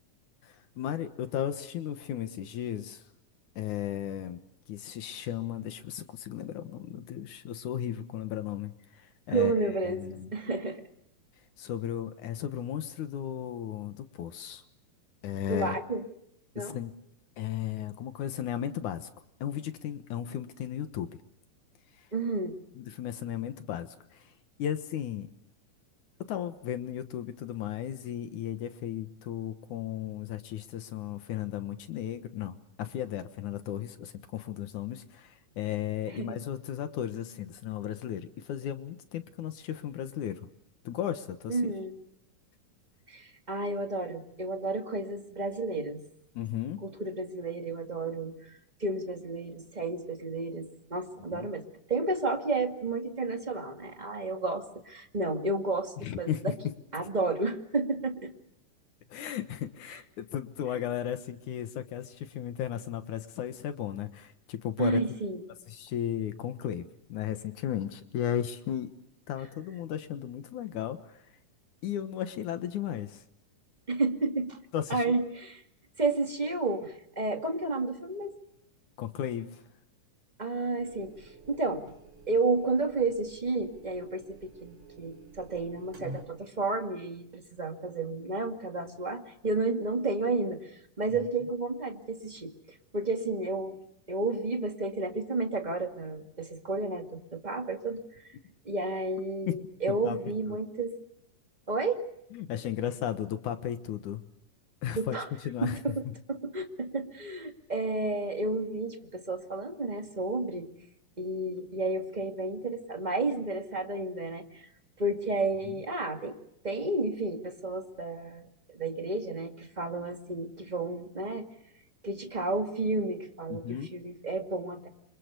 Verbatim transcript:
Mari, eu tava assistindo um filme esses dias, é, que se chama. Deixa eu ver se eu consigo lembrar o nome, meu Deus. Eu sou horrível com lembrar nome. Não É, lembranças. sobre o, é sobre o monstro do, do poço. Do lago? Não? Sane- É, alguma coisa, saneamento básico. É um vídeo que tem, é um filme que tem no YouTube. Uhum. Do filme é saneamento básico. E assim, eu tava vendo no YouTube e tudo mais, e, e ele é feito com os artistas são a Fernanda Montenegro, não, a filha dela, Fernanda Torres, eu sempre confundo os nomes, é, e mais outros atores, assim, do cinema brasileiro. E fazia muito tempo que eu não assistia filme brasileiro. Tu gosta? Tu assiste? Uhum. Ah, eu adoro. Eu adoro coisas brasileiras. Uhum. Cultura brasileira, eu adoro filmes brasileiros, séries brasileiras. Nossa, adoro mesmo. Tem o pessoal que é muito internacional, né? Ah, eu gosto. Não, eu gosto das coisas daqui. Adoro. Tu, tu, a galera assim que só quer assistir filme internacional, parece que só isso é bom, né? Tipo, por Ai, exemplo, eu sim. assisti Conclave, né, recentemente. E aí tava todo mundo achando muito legal e eu não achei nada demais. Tu assistiu? Ai, você assistiu? É, como que é o nome do filme mesmo? Conclave. Ah, sim. Então, eu quando eu fui assistir, e aí eu percebi que, que só tem numa certa plataforma e precisava fazer um, né, um cadastro lá, e eu não, não tenho ainda. Mas eu fiquei com vontade de assistir. Porque assim, eu, eu ouvi bastante, né, principalmente agora, na, dessa escolha, né, do, do Papa e tudo. E aí eu Do Papa e ouvi tudo. muitas. Oi? Achei engraçado, do Papa e tudo. Do Pode Papa continuar. e tudo. É, eu vi, tipo, pessoas falando, né, sobre, e, e aí eu fiquei bem interessada, mais interessada ainda, né, porque aí, ah, tem, tem, enfim, pessoas da, da igreja, né, que falam assim, que vão, né, criticar o filme, que falam que o Uhum. filme é bom até.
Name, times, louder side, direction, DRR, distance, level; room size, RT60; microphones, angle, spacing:
voice 1, 0.4-3.0 3.6-4.4 4.7-9.5 9.8-10.3 11.6-14.6 15.2-15.8 16.6-16.9 17.4-19.1 19.4-21.2 22.8-24.3 24.6-25.3 26.3-40.5 40.8-41.7 46.3-46.8 51.3-51.5 56.0-56.7 59.1-65.0 65.7-68.9 69.3-71.2 71.8-73.2 74.7-75.0 79.0-79.6 91.1-91.2 99.5-99.6 100.0-100.2 100.5-100.6 102.3-104.3 104.8-105.2 105.4-105.8 115.6-115.8 123.5-123.9, left 10 dB, 75° left, 9 dB, 2.7 m, -35 dB
voice 2, 9.3-10.8 15.5-16.0 16.5-16.8 22.1-22.6 36.2-36.4 41.5-41.9 43.1-46.0 46.8-48.3 48.8-56.5 56.9-58.3 64.8-65.4 73.9-74.6 74.9-75.6 76.0-78.3 80.4-81.9 82.3-90.7 91.0-92.5 92.9-93.8 94.1-98.0 98.7-100.9 101.7-102.0 105.0-105.3 105.6-106.0 106.3-110.7 111.2-114.7 115.0-116.4 116.6-118.4 118.7-121.5 122.0-124.9, right 3 dB, 15° right, 4 dB, 1.9 m, -31 dB
sound 1, 80.8-86.2, right 1 dB, 60° right, 6.0 m, -49 dB
29.0 x 25.5 x 6.8 m, 0.76 s
omnidirectional pair, 3.6 m